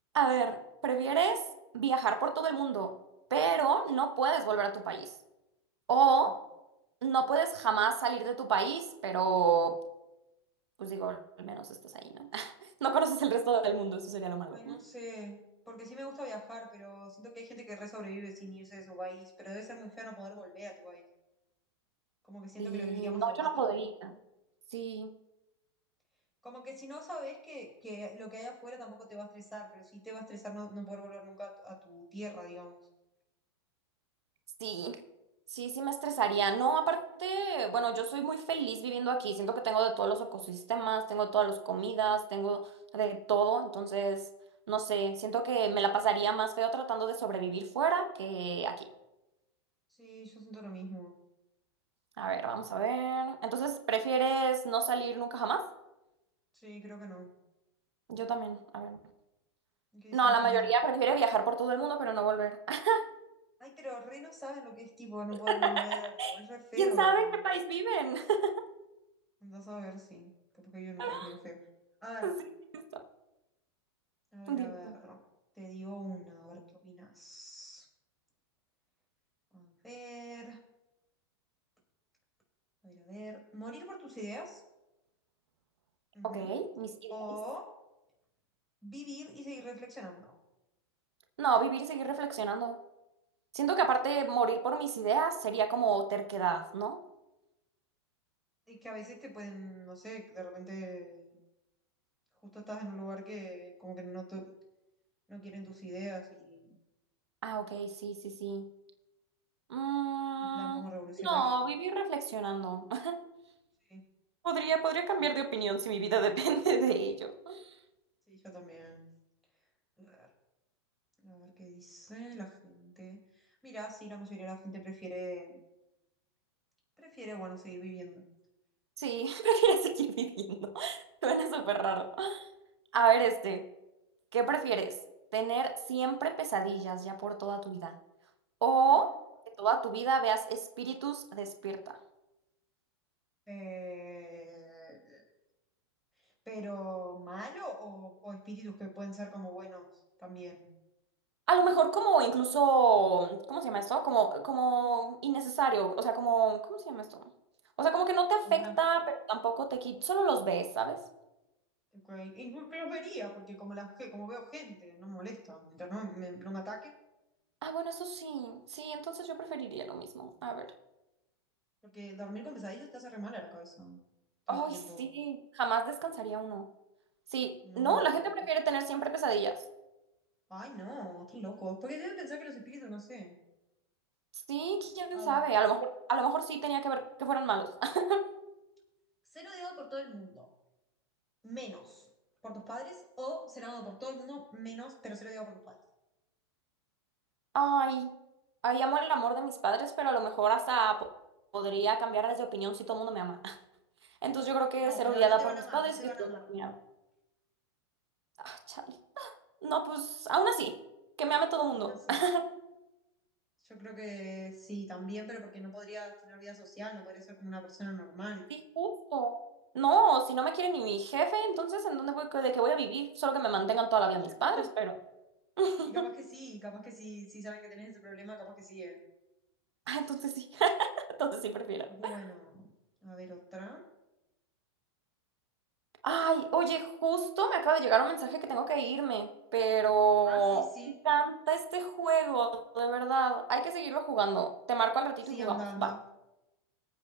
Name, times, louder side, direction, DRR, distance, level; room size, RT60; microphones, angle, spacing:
voice 1, 0.1-1.4 1.7-2.9 3.3-5.1 5.9-6.3 7.0-9.7 10.8-11.7 11.9-12.5 12.8-14.8 22.6-24.1 24.7-25.1 34.6-35.0 35.5-42.6 42.9-44.2 44.7-48.9 52.2-55.6 58.1-59.0 60.1-63.1 65.5-65.8 66.2-66.4 66.8-68.5 71.0-71.3 72.2-72.3 72.7-72.8 74.5-74.9 86.2-87.1 91.4-92.8 93.5-97.0 107.4-108.6 109.7-110.8 111.2-113.2 114.4-117.6 129.0-132.5 132.9-133.6 134.3-134.9 135.3-138.0 138.6-139.1 139.6-141.8 151.5-157.2 157.8-159.0 159.3-161.0 167.6-170.7 174.5-176.7 177.3-179.6 184.5-188.2 197.5-198.1 198.6-201.0 201.5-203.6 204.2-206.7 208.4-209.3 209.6-210.7 211.2-212.4 218.8-219.4 219.7-224.9 225.6-226.0 229.9-230.9 231.2-231.9 236.0-240.6 241.0-242.5 242.7-245.9, right 6 dB, 90° right, 6 dB, 1.0 m, -30 dB
voice 2, 6.0-6.3 14.5-21.0 22.3-23.8 26.4-32.8 49.9-51.1 56.5-57.3 59.9-60.7 63.6-67.4 69.4-70.3 70.6-71.6 72.0-72.4 74.3-75.2 75.5-77.9 79.5-80.6 82.8-84.6 86.1-86.5 87.1-87.7 88.8-90.2 98.7-101.3 102.4-104.5 105.3-106.7 110.4-111.6 113.8-114.0 118.3-119.0 120.0-120.3 121.2-125.6 127.0-128.2 138.9-139.1 143.5-145.2 146.2-149.9 150.2-150.7 158.4-158.8 161.9-166.9 171.8-174.0 174.5-175.1 177.6-178.1 180.5-183.4 185.1-185.4 189.3-190.5 191.4-192.1 192.4-195.8 204.8-206.5 211.7-212.2 213.6-218.5 224.4-224.7 225.8-229.0 231.9-232.7 233.0-233.8 240.2-240.9 245.3-246.0, right 1 dB, ahead, -2 dB, 4.6 m, -44 dB
25.0 x 8.6 x 2.3 m, 0.96 s
hypercardioid pair, 110°, 14 cm